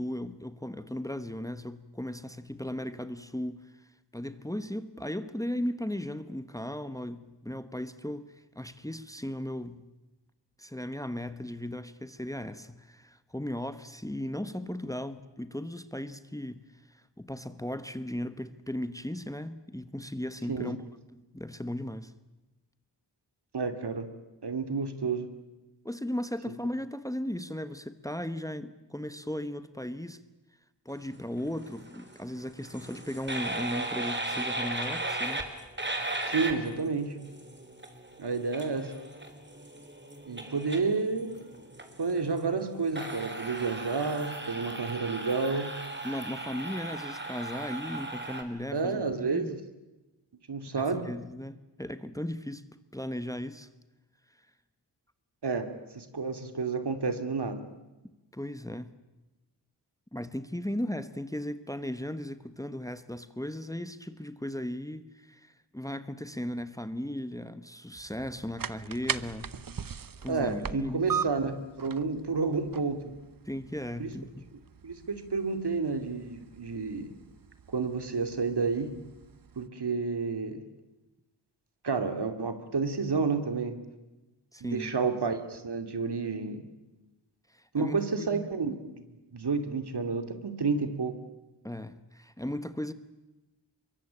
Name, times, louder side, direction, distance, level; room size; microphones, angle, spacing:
voice 1, 0.0-3.9 4.1-9.9 10.6-20.8 21.1-22.1 25.8-30.2 30.8-35.5 46.0-49.6 50.8-52.6 52.9-53.7 58.3-58.9 60.1-69.5 70.2-71.2 73.4-74.4 84.5-84.9 87.5-88.5 91.6-92.9, left 1 dB, 10° left, 1.2 m, -37 dB
voice 2, 23.5-24.1 24.4-25.3 36.3-37.2 38.2-38.9 40.3-41.4 42.0-45.7 48.7-49.6 50.5-51.1 55.4-55.7 55.9-57.6 70.3-73.1 74.0-74.1 74.8-77.1 77.7-78.9 79.6-80.6 81.8-83.8 84.6-86.6 87.7-89.0 89.3-91.2, right 4 dB, 70° right, 2.6 m, -30 dB
sound 1, 31.5-48.4, right 2 dB, 25° right, 3.6 m, -37 dB
sound 2, 67.9-79.7, right 7 dB, 55° right, 0.9 m, -40 dB
24.5 x 23.0 x 8.7 m
wide cardioid pair, 75°, 42 cm